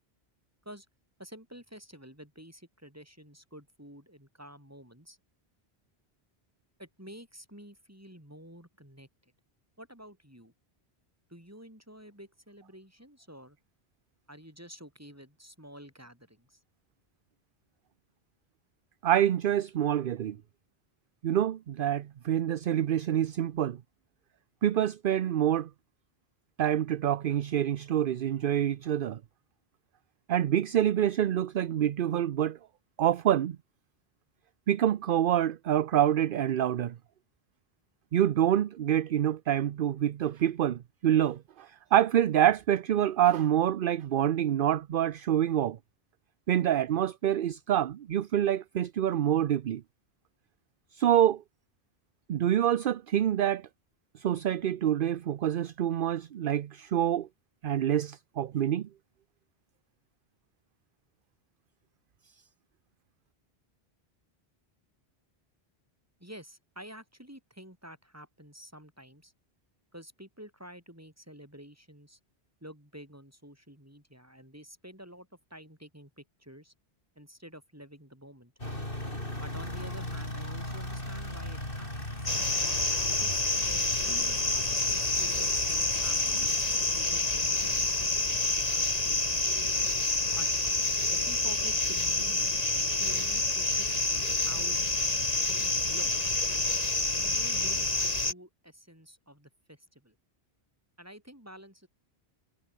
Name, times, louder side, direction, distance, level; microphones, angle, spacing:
voice 1, 1.2-5.2 6.8-9.1 9.8-10.5 11.3-13.6 14.3-16.6 66.2-69.3 69.9-72.2 72.6-76.7 77.1-78.5 79.4-82.3 83.1-86.6 86.9-89.6 90.4-90.5 91.1-94.8 95.4-96.1 97.1-100.2 101.0-101.9, equal, 15° right, 6.6 m, -49 dB
voice 2, 19.0-20.4 21.2-23.8 24.6-25.7 26.6-29.2 30.3-32.6 33.0-33.6 34.7-36.9 38.1-45.8 46.5-49.8 50.9-51.4 52.3-53.6 54.2-57.3 57.6-58.9, right 11 dB, 60° right, 0.7 m, -26 dB
sound 1, 78.6-86.5, left 1 dB, 55° left, 8.1 m, -38 dB
sound 2, 82.3-98.3, left 2 dB, 35° left, 2.5 m, -28 dB
omnidirectional pair, 1.1 m